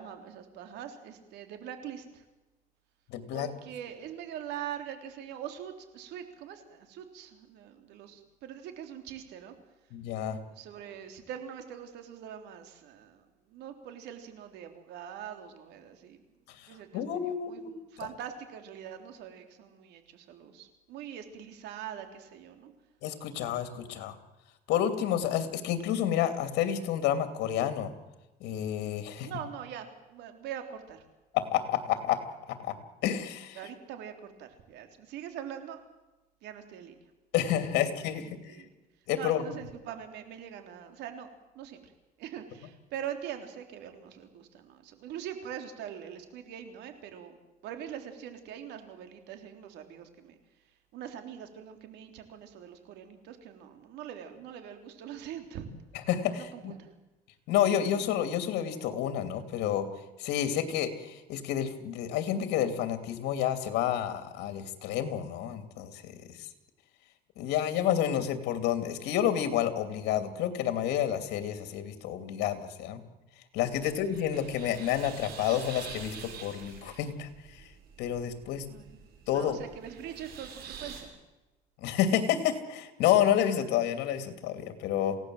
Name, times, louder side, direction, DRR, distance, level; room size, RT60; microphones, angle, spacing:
voice 1, 0.0-2.2 3.3-9.6 10.4-16.2 16.7-17.6 17.9-22.7 29.2-31.0 33.6-35.8 36.4-37.0 37.6-38.7 39.1-41.3 41.6-41.9 42.2-47.4 47.6-50.4 50.9-55.7 56.4-56.9 73.8-73.9 78.7-79.0 79.3-81.1, right 9 dB, 85° right, 7 dB, 3.5 m, -43 dB
voice 2, 3.1-3.5 9.9-10.4 16.9-17.7 23.0-24.1 24.7-27.9 28.4-29.3 31.3-32.2 32.5-32.7 33.0-33.6 37.3-38.4 39.1-39.4 56.1-56.7 57.5-59.9 60.2-66.5 67.4-73.0 73.5-77.3 78.0-78.7 79.3-79.6 81.8-85.2, left 10 dB, 85° left, 9 dB, 2.8 m, -29 dB
sound 1, 73.6-81.0, right 6 dB, 65° right, 6.6 m, -47 dB
28.0 x 17.0 x 7.8 m, 1.1 s
cardioid pair, 110°, 17 cm